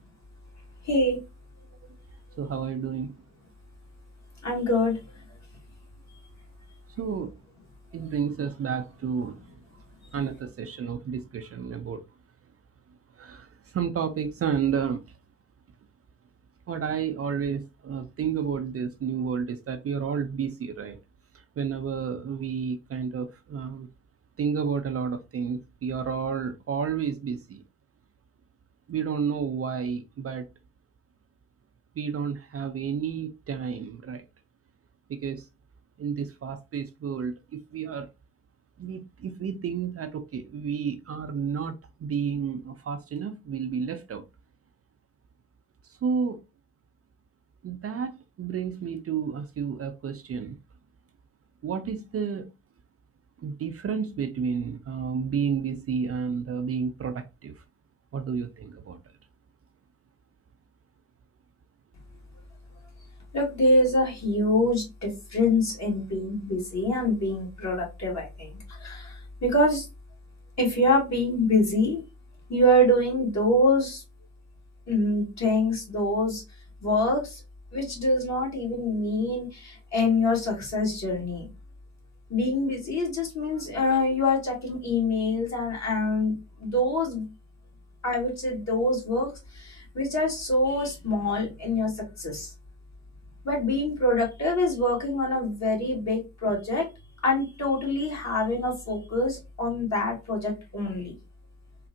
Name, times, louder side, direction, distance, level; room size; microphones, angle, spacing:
voice 1, 0.8-1.2 4.4-5.0 63.3-69.9 70.6-72.0 72.5-74.0 74.9-76.4 76.8-77.4 77.7-81.5 82.3-86.3 86.6-87.3 88.0-92.5 93.4-96.8 97.2-101.1, left 1 dB, 45° left, 1.8 m, -25 dB
voice 2, 2.4-3.1 7.0-7.4 7.9-9.4 10.1-12.0 13.2-15.0 16.7-21.0 21.6-23.9 24.4-27.6 28.9-30.5 32.0-34.2 35.1-35.5 36.0-38.1 38.8-41.7 42.0-44.2 46.0-46.4 47.6-48.1 48.4-50.6 51.6-52.5 53.4-57.5 58.1-59.0, right 6 dB, 40° right, 0.5 m, -31 dB
3.6 x 2.0 x 2.6 m
hypercardioid pair, 50°, 37 cm